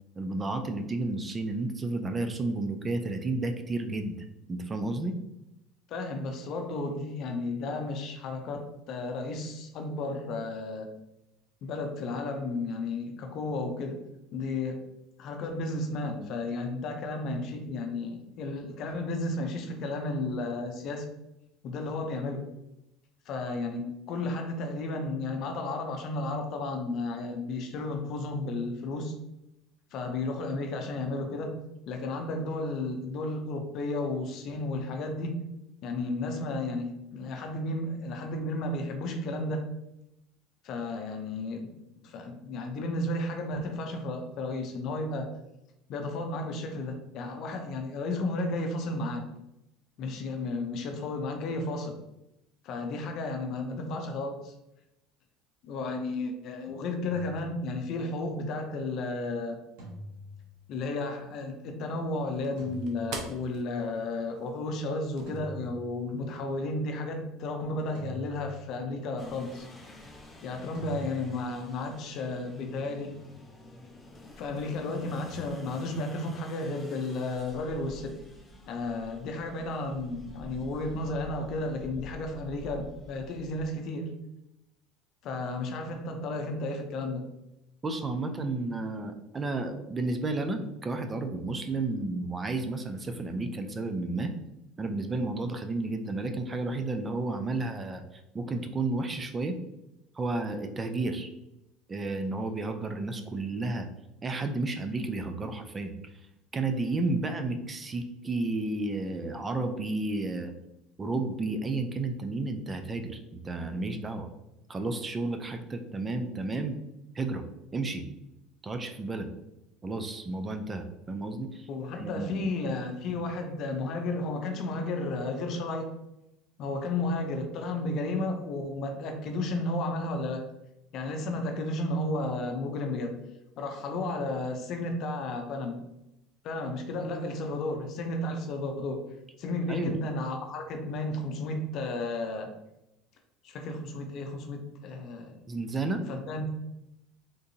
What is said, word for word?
البضاعات اللي بتيجي من الصين ان انت تفرض عليها رسوم جمركية ثلاثين، ده كتير جدا. انت فاهم قصدي؟ فاهم، بس برضه دي يعني ده مش حركات آه، رئيس أكبر آه، بلد في العالم يعني كقوة وكده. دي حركات بيزنس مان، فيعني ده كلام ما يمشي، يعني الكلام البيزنس ما يمشيش في الكلام السياسي، وده اللي هو بيعمله. فيعني كل حد تقريبا يعني ما عدا العرب، عشان العرب طبعا آه، بيشتروا نفوذهم بالفلوس، فبيروحوا لامريكا عشان يعملوا كده. لكن عندك دول الدول الاوروبيه والصين والحاجات دي، يعني الناس ما يعني لحد كبير لحد كبير ما بيحبوش الكلام ده. فيعني ف يعني دي بالنسبه لي حاجه ما تنفعش في في رئيس ان هو يبقى بيتفاوض معاك بالشكل ده. يعني واحد يعني رئيس جمهوريه جاي فاصل معاك، مش مش يتفاوض معاك، جاي فاصل. فدي حاجه يعني ما, ما تنفعش خالص. ويعني آه، وغير كده كمان يعني في الحقوق بتاعت اللي هي التنوع، اللي هي ال- وال- وحقوق الشواذ وكده والمتحولين. دي حاجات ترامب بدأ يقللها في أمريكا خالص. يعني ترامب يعني ما ما عادش بيتهيألي في أمريكا دلوقتي ما عادش ما عادوش بيعترفوا بحاجة غير بالراجل والست. آه، دي حاجة بعيدة عن يعني وجهة نظري أنا وكده، لكن دي حاجة في أمريكا بتأذي ناس كتير. فمش عارف أنت أنت رأيك أنت إيه في الكلام ده؟ بص، هو عامة آه، أنا بالنسبة لي أنا كواحد عربي مسلم وعايز مثلا أسافر أمريكا لسبب من ما، أنا بالنسبة لي الموضوع ده خادمني جدا. ولكن الحاجة الوحيدة اللي هو عملها ممكن تكون وحشة شوية هو التهجير. آه، إن هو بيهجر الناس كلها، أي حد مش أمريكي بيهجره حرفيا. كنديين بقى، مكسيكي، آه، عربي، آه، أوروبي، أيا كان أنت مين، أنت هتهاجر. أنت أنا ماليش دعوة. خلصت شغلك، حاجتك تمام تمام، هجرة، امشي، ما تقعدش في البلد. خلاص الموضوع انتهى. فاهم قصدي؟ وحتى في في واحد مهاجر، هو ما كانش مهاجر غير شرعي، هو كان مهاجر اتهم بجريمة وما تأكدوش ان هو عملها ولا لا. يعني لسه ما تأكدوش ان هو مجرم بجد. رحلوه على السجن بتاع بنما. بنما مش كده، لا السلفادور، السجن بتاع السلفادور. سجن كبير ايوه. جدا على حركة باين خمسمائة آه، مش فاكر خمسمائة ايه، خمسمائة آه، زنزانة. فدان.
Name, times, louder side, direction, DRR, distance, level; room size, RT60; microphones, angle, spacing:
voice 1, 0.2-5.2 87.8-94.3 94.8-98.0 98.3-99.6 100.1-101.3 101.9-103.9 104.2-105.9 106.5-110.5 111.0-114.3 114.7-116.8 117.1-117.4 117.7-118.1 118.6-119.3 119.8-121.7 122.0-122.5 139.7-140.0 145.5-146.0, right 2 dB, 25° right, 7 dB, 0.4 m, -32 dB
voice 2, 5.9-10.9 11.6-14.0 14.3-14.9 15.2-21.1 21.6-22.5 23.3-29.1 29.9-31.6 31.9-35.4 35.8-39.7 40.6-41.7 42.0-45.3 45.9-49.3 50.0-52.0 52.6-54.5 55.6-59.6 60.7-69.7 70.4-73.2 74.4-78.2 78.7-84.1 85.2-87.3 121.7-125.9 126.6-130.4 130.9-133.1 133.6-135.8 136.4-139.0 139.4-142.5 143.4-145.4 146.1-146.5, left 2 dB, 55° left, 5 dB, 0.6 m, -33 dB
sound 1, 57.0-58.0 59.8-60.9 62.6-63.7 65.3-66.4 67.9-69.1 70.7-71.6, left 1 dB, 75° right, 1.4 m, -45 dB
sound 2, 60.1-65.4, right 4 dB, 55° right, 0.7 m, -47 dB
sound 3, 69.2-83.7, left 2 dB, 15° left, 0.7 m, -49 dB
3.7 x 2.6 x 2.6 m, 0.89 s
supercardioid pair, 110°, 0 cm